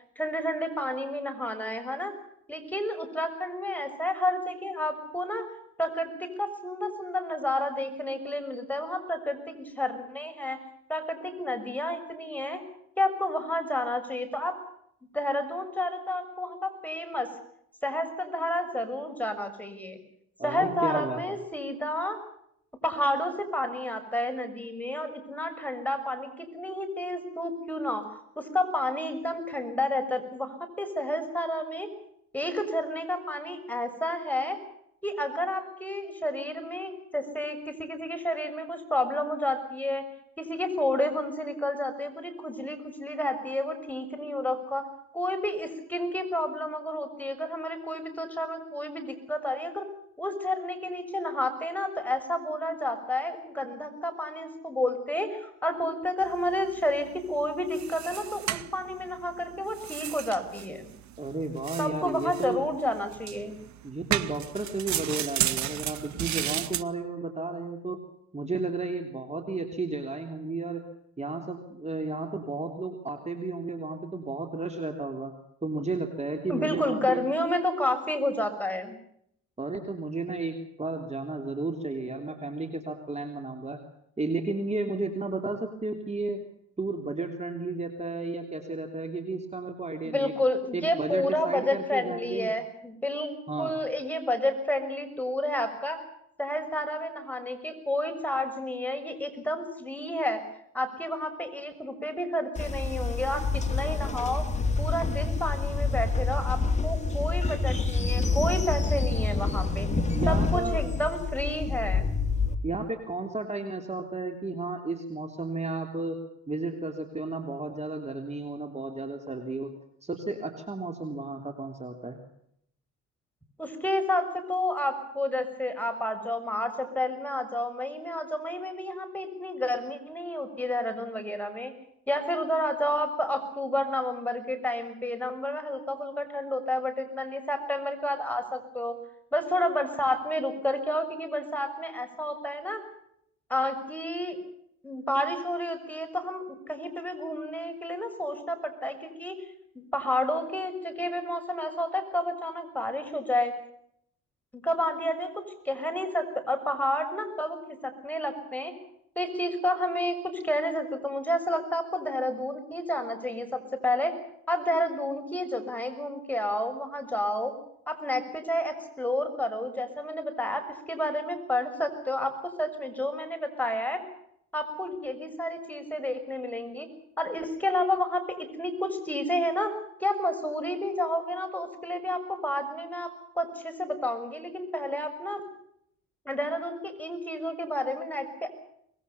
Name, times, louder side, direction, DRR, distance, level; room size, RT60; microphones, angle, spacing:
voice 1, 0.2-2.1 2.5-5.5 5.8-10.6 10.9-12.6 13.0-14.6 15.1-17.3 17.8-20.0 20.4-22.2 22.8-31.9 32.3-34.6 35.0-40.1 40.4-44.9 45.1-49.8 50.2-60.9 61.8-63.6 76.5-79.0 90.0-96.0 96.4-100.4 100.7-104.5 104.8-109.9 110.3-112.1 123.6-131.7 132.1-139.0 139.3-142.8 143.5-144.4 144.8-149.4 149.7-153.5 154.5-158.7 159.2-164.2 164.5-167.5 167.9-172.3 172.6-174.0 174.5-176.9 177.2-179.7 180.0-185.4 186.2-188.5, left 1 dB, 5° left, 6 dB, 6.3 m, -30 dB
voice 2, 20.4-21.4 61.2-62.6 63.8-68.0 68.3-70.8 71.2-75.3 75.6-77.3 79.6-83.8 84.2-86.4 86.8-90.3 90.7-92.5 93.5-93.7 110.1-110.8 112.6-116.2 116.5-119.7 120.0-122.2, right 3 dB, 20° right, 5 dB, 3.3 m, -33 dB
sound 1, 56.2-66.8, right 13 dB, 70° right, 0.9 m, -34 dB
Train, 102.5-112.5, left 3 dB, 25° left, 3.4 m, -27 dB
24.5 x 21.0 x 7.0 m, 0.71 s
cardioid pair, 90°, 30 cm